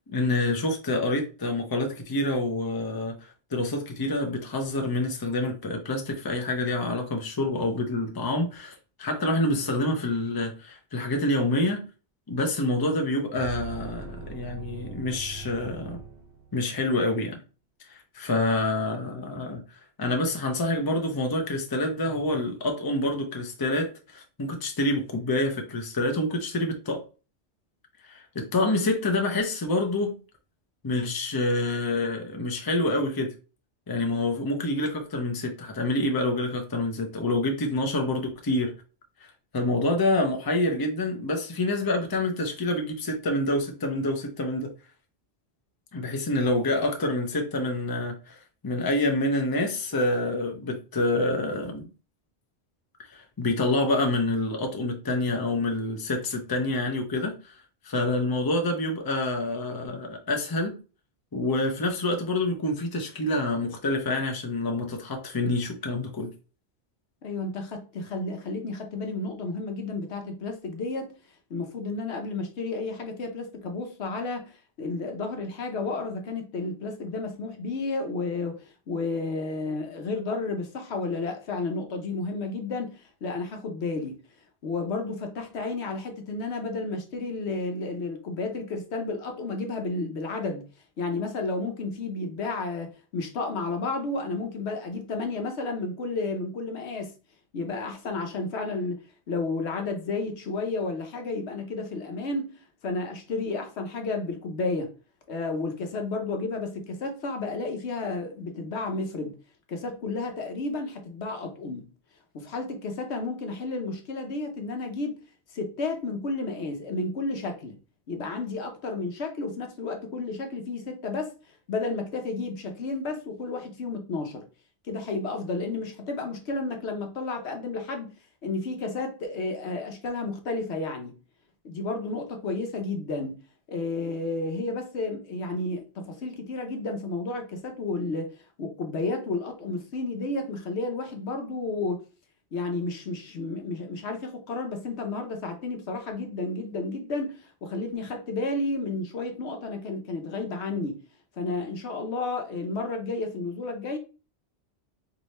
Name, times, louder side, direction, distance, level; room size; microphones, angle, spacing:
voice 1, 0.1-8.7 9.0-11.8 12.3-16.0 16.5-17.4 17.9-19.6 20.0-27.0 28.0-30.1 30.8-33.3 33.9-38.7 39.2-44.7 45.9-48.3 48.6-51.9 53.1-57.6 57.8-60.8 61.3-66.3, left 2 dB, 25° left, 0.6 m, -27 dB
sound 1, 13.4-16.8, right 3 dB, 65° right, 1.0 m, -40 dB
voice 2, 67.2-71.1 71.5-84.2 84.6-90.7 91.0-97.1 97.5-104.9 105.3-109.3 109.7-111.9 112.3-115.2 115.5-117.8 118.1-121.3 121.7-124.5 124.9-128.1 128.4-131.2 131.6-133.4 133.7-142.0 142.5-151.0 151.4-154.0, left 3 dB, 80° left, 1.1 m, -32 dB
3.3 x 2.7 x 4.1 m
omnidirectional pair, 1.1 m